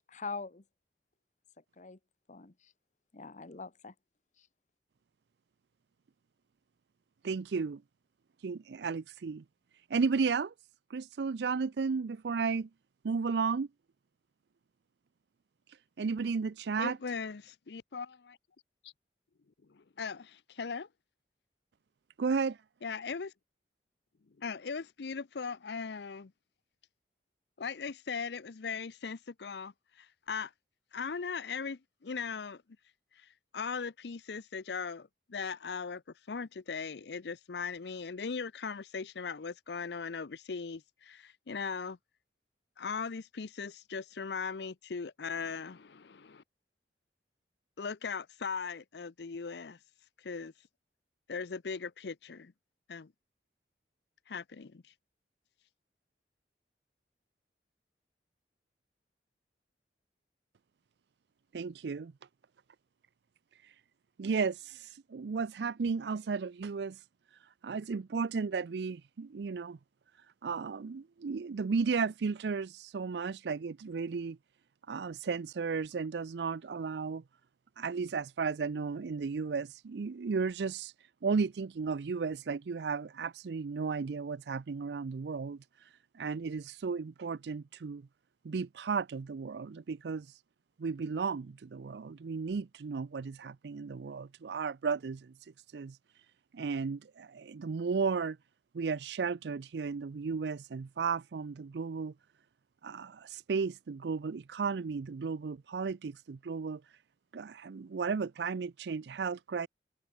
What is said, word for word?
Howl. It's a great poem. Yeah, I love that. Thank you, King Alexi. Anybody else? Crystal, Jonathan, before I move along? Anybody in the chat? It was before. Oh, hello? Go ahead. Yeah, it was oh, it was beautiful. Um, like they said, it was very sensical. Uh, I don't know every, you know, all the pieces that y'all that uh, were performed today. It just reminded me, and then your conversation about what's going on overseas. You know, all these pieces just remind me to uh, look outside of the U S because there's a bigger picture um, happening. Thank you. Yes, what's happening outside of U S, uh, it's important that we, you know, um, the media filters so much, like it really uh, censors and does not allow, at least as far as I know in the U S, you, you're just only thinking of U S, like you have absolutely no idea what's happening around the world. And it is so important to be part of the world because we belong to the world. We need to know what is happening in the world to our brothers and sisters. And the more we are sheltered here in the U S and far from the global uh, space, the global economy, the global politics, the global uh, whatever, climate change, health crisis,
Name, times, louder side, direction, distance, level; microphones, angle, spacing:
voice 1, 0.1-0.6 1.8-2.0 2.3-2.7 3.1-3.9 4.4-4.5, left 4 dB, 45° left, 1.0 m, -43 dB
voice 2, 7.2-7.8 8.4-9.4 9.9-10.5 10.9-12.7 13.0-13.7 15.7-17.0 22.2-22.6 61.5-62.1 63.6-63.7 64.2-67.0 67.6-69.8 70.4-74.4 74.9-77.2 77.8-80.9 81.2-88.0 88.4-90.4 90.8-96.0 96.5-98.4 98.7-102.1 102.8-106.8 107.3-109.7, right 5 dB, 70° right, 0.4 m, -34 dB
voice 3, 16.8-18.4 18.8-18.9 19.7-20.9 22.8-23.3 24.4-26.3 27.6-30.5 30.9-32.6 33.1-33.3 33.5-36.0 36.3-42.0 42.8-46.4 47.8-49.8 50.2-50.5 51.3-52.5 52.9-53.1 54.3-54.8, left 5 dB, 65° left, 0.6 m, -39 dB
head